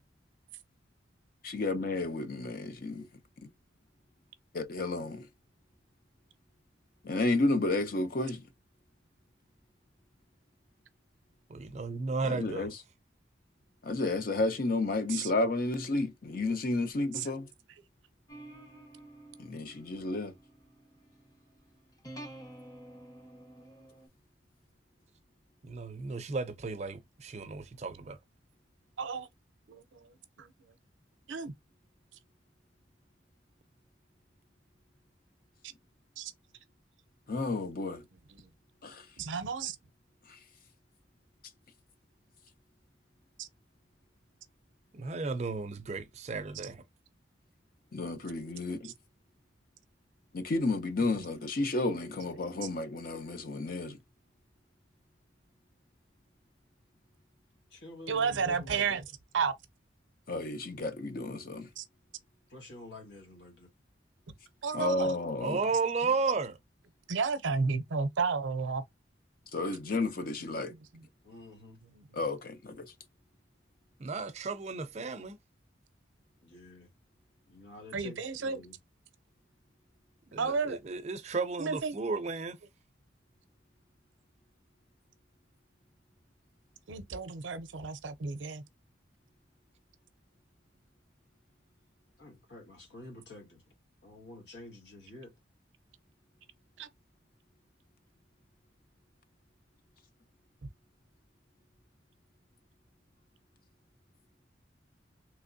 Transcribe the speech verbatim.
She got mad with me, man. She got the hell on. And I ain't do nothing but ask her a question. Well, you know, you know how that goes. I just asked her how she know Mike be slobbering in his sleep. You done seen him sleep before? And then she just left. You know, you know, she like to play like she don't know what she talking about. Oh. Oh boy. Mammals? How y'all doing on this great Saturday? Doing pretty good. Nikita must be doing something. She sure ain't come up off her mic when I was messing with Nesma. She was at her parents' house. Oh yeah, she got to be doing something. Plus she don't like Nesma like that. Oh, oh Lord. Y'all trying to get so solid. So it's Jennifer that she like. Mm-hmm. Oh, okay. I got you. Not trouble in the family. Yeah. You know, are you finished with it? Oh, really? It, it, it's trouble in the floor land. You throw them garbage when I stop it again. I can crack my screen protector. I don't want to change it just yet.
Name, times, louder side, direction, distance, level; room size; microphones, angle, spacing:
voice 1, 1.4-3.0 4.5-5.3 7.0-8.4 12.2-12.8 13.8-17.5 19.4-20.3 37.3-38.0 38.8-39.1 40.3-40.4 47.9-48.9 50.3-54.0 60.3-61.7 64.7-65.6 69.5-70.7 72.1-72.9, left 2 dB, 50° left, 0.6 m, -32 dB
voice 2, 11.5-12.7 25.6-28.2 44.9-46.8 65.4-66.6 74.0-75.4 80.3-82.6, right 4 dB, 35° right, 0.4 m, -34 dB
sound 1, 18.3-24.1, right 1 dB, 20° left, 0.8 m, -51 dB
voice 3, 39.2-39.8 43.4-43.5 48.8-48.9 51.1-51.2 58.1-59.5 61.8-61.9 64.6-65.1 65.4-65.6 67.1-68.8 70.4-70.6 71.8-72.2 77.9-78.6 80.4-80.8 81.6-82.0 86.9-88.6 96.8-96.9, right 5 dB, 90° right, 0.5 m, -32 dB
voice 4, 57.7-59.0 62.5-63.7 71.2-71.8 76.4-76.9 77.5-78.7 92.2-93.6 94.0-95.3, left 2 dB, 70° left, 1.7 m, -49 dB
3.4 x 3.0 x 2.5 m
head